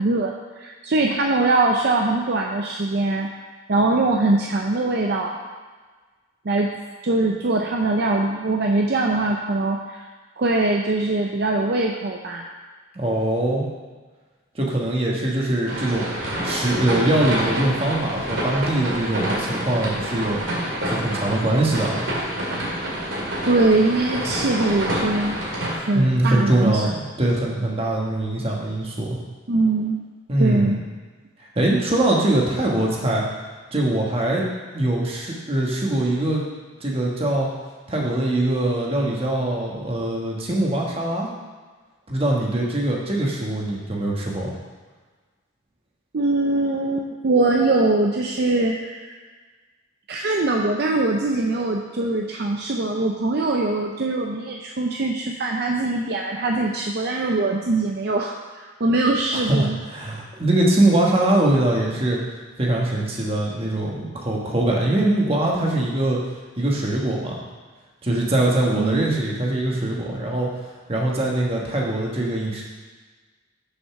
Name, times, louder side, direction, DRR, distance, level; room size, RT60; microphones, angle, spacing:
voice 1, 0.0-3.3 3.7-5.3 6.4-6.7 7.0-10.0 10.4-12.4 23.4-25.4 25.7-26.9 29.5-30.0 30.4-30.8 46.1-49.1 50.1-59.8 68.7-69.1, right 2 dB, 55° right, 0 dB, 0.5 m, -22 dB
voice 2, 12.9-13.6 14.5-16.0 16.4-20.4 20.9-22.0 25.9-29.2 30.3-30.8 31.5-33.2 33.7-34.5 34.7-36.4 36.8-37.5 37.9-41.3 42.1-44.5 59.3-62.2 62.6-66.2 66.6-67.4 68.0-70.5 70.9-72.6, right 1 dB, 30° right, -2 dB, 1.3 m, -22 dB
sound 1, 15.7-25.8, right 1 dB, 75° right, 2.0 m, -27 dB
6.7 x 5.4 x 5.8 m, 1.4 s
head